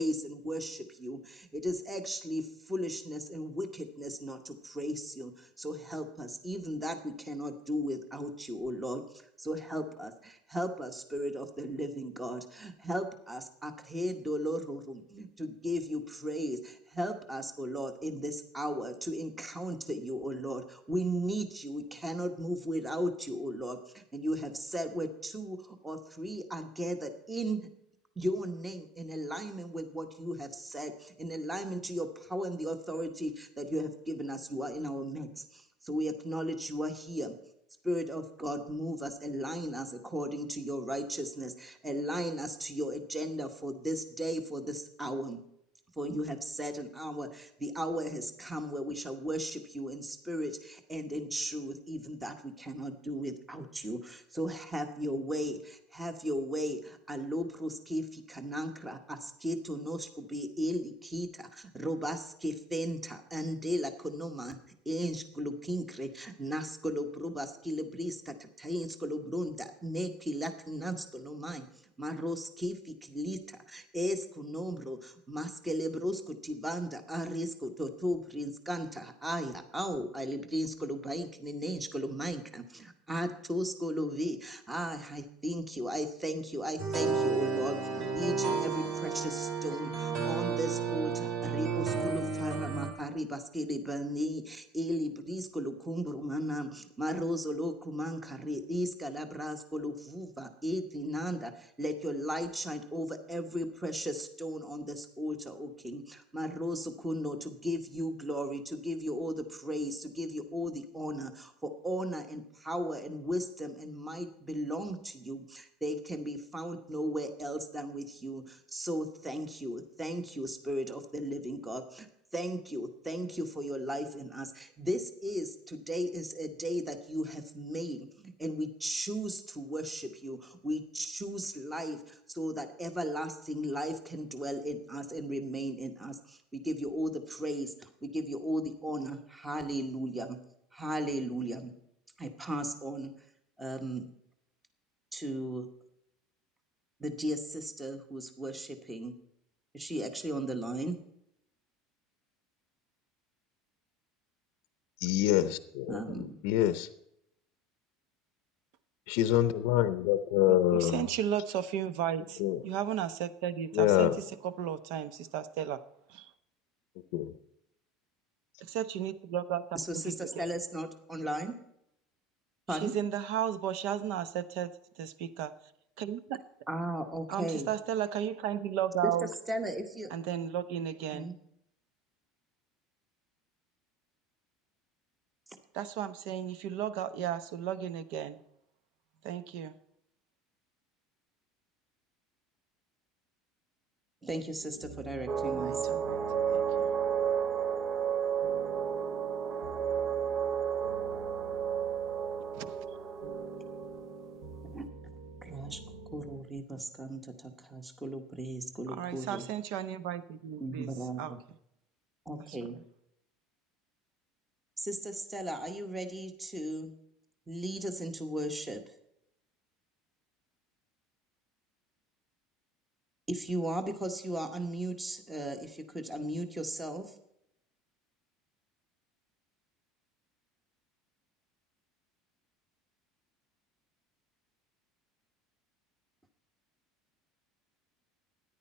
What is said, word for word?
praise and worship you. It is actually foolishness and wickedness not to praise you. So help us. Even that we cannot do without you, O Lord. So help us. Help us, Spirit of the living God. Help us to give you praise. Help us, O Lord, in this hour to encounter you, O Lord. We need you. We cannot move without you, O Lord. And you have said where two or three are gathered in your name, in alignment with what you have said, in alignment to your power and the authority that you have given us. You are in our midst. So we acknowledge you are here. Spirit of God, move us, align us according to your righteousness, align us to your agenda for this day, for this hour. For you have set an hour, the hour has come where we shall worship you in spirit and in truth. Even that we cannot do without you. So have your way, have your way. Alobroske fikanankra asketo noskube elikita robaske fenta andela konoma enj glukinkre naskolo brubaskile briska tatainskolo brunda neki latinanskolo mai maroske fikilita eskunombro maskelebrosko tivanda aresko toto prinskanta aya au alibrinskolo baink nenenskolo mainka atoskolo vi. Ah, I thank you, I thank you, I thank you, O Lord. Each and every precious stone on this altar. Reboskolo fara makari baskele bani eli briskolo kumbro mana marozo lo kumankare iskala braskolo vuva edinanda. Let your light shine over every precious stone on this altar, O King. Marozo kuno, to give you glory, to give you all the praise, to give you all the honor. For honor and power and wisdom and might belong to you. They can be found nowhere else than with you. So thank you. Thank you, Spirit of the living God. Thank you. Thank you for your life in us. This is, today is a day that you have made, and we choose to worship you. We choose life so that everlasting life can dwell in us and remain in us. We give you all the praise. We give you all the honor. Hallelujah. Hallelujah. I pass on um, to the dear sister who's worshiping. Is she actually on the line? Yes, um, yes. She's on the line, but uh, we sent you lots of invites. Yeah. You haven't accepted it. Yeah. I've sent it a couple of times, Sister Stella. Okay. Except you need to log out. So Sister Stella is not online? Pardon? She's in the house, but she hasn't accepted the speaker. Can you? Ah, okay. Um, Sister Stella, can you kindly log Sister out Stella, if you and then log in again? Mm-hmm. That's what I'm saying. If you log out, yeah, so log in again. Thank you. Thank you, sister, for directing my servant. Thank you. All right, so I've sent you an invite again, please. Okay. Okay. Right. Sister Stella, are you ready to lead us into worship? If you are, because you are unmute, uh, if you could unmute yourself.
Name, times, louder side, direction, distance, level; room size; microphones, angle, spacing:
voice 1, 0.0-27.7 28.2-37.3 37.8-45.4 46.0-71.7 72.0-122.1 122.3-140.4 140.7-141.7 142.2-143.2 143.6-144.1 145.1-145.7 147.0-149.2 149.7-151.0 155.9-156.4 169.7-171.6 172.7-173.0 176.7-177.7 179.0-179.1 179.5-180.1 181.1-181.4 194.2-195.9 204.6-204.9 205.4-205.8 206.1-209.4 210.6-211.4 212.3-212.8 214.8-216.9 217.5-218.8 223.3-227.1, equal, 10° right, 1.0 m, -36 dB
sound 1, 86.8-92.9, right 5 dB, 45° right, 2.9 m, -32 dB
voice 2, 155.0-156.9 159.1-161.0 162.4-162.6 163.7-164.2 167.1-167.3, left 13 dB, 65° left, 0.6 m, -26 dB
voice 3, 160.5-164.1 164.4-165.8 166.1-166.3 168.6-170.5 172.7-175.5 176.0-176.4 177.3-179.3 180.1-181.3 185.7-188.4 189.2-189.8 195.5-196.2 202.6-202.8 208.9-211.3 212.5-212.6, right 10 dB, 60° right, 0.8 m, -34 dB
sound 2, 194.6-206.4, right 3 dB, 80° right, 2.5 m, -48 dB
sound 3, 195.3-204.3, right 8 dB, 25° right, 0.5 m, -32 dB
14.0 x 10.0 x 4.3 m
cardioid pair, 170°, 0 cm